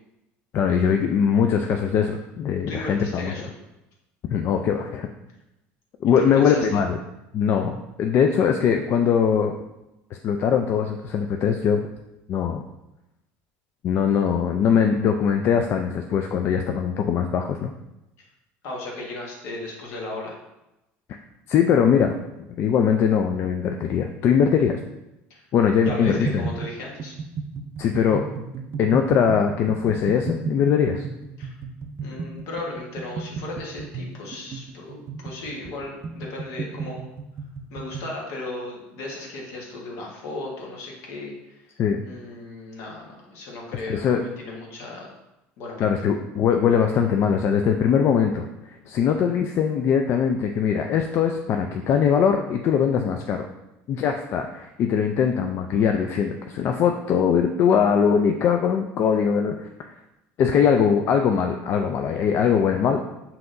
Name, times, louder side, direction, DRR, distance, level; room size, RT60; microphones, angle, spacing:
voice 1, 0.5-3.3 4.3-5.1 6.0-7.0 7.3-9.5 10.1-11.8 12.3-12.6 13.8-17.7 21.5-22.1 22.6-24.8 25.5-26.5 27.8-28.3 28.8-31.1 41.8-42.0 43.9-44.2 45.8-48.5 48.9-53.5 53.9-59.9 60.4-63.0, left 7 dB, 50° left, 4 dB, 0.3 m, -21 dB
voice 2, 2.7-3.4 6.2-6.7 18.2-18.3 18.6-20.4 25.3-25.4 25.8-27.1 31.4-31.5 32.0-37.0 37.7-41.6 42.0-45.1 45.6-45.9, left 2 dB, 65° left, -2 dB, 1.2 m, -36 dB
sound 1, 25.9-38.1, right 5 dB, 45° right, 0.4 m, -34 dB
5.7 x 2.8 x 2.6 m, 0.93 s
supercardioid pair, 110°, 5 cm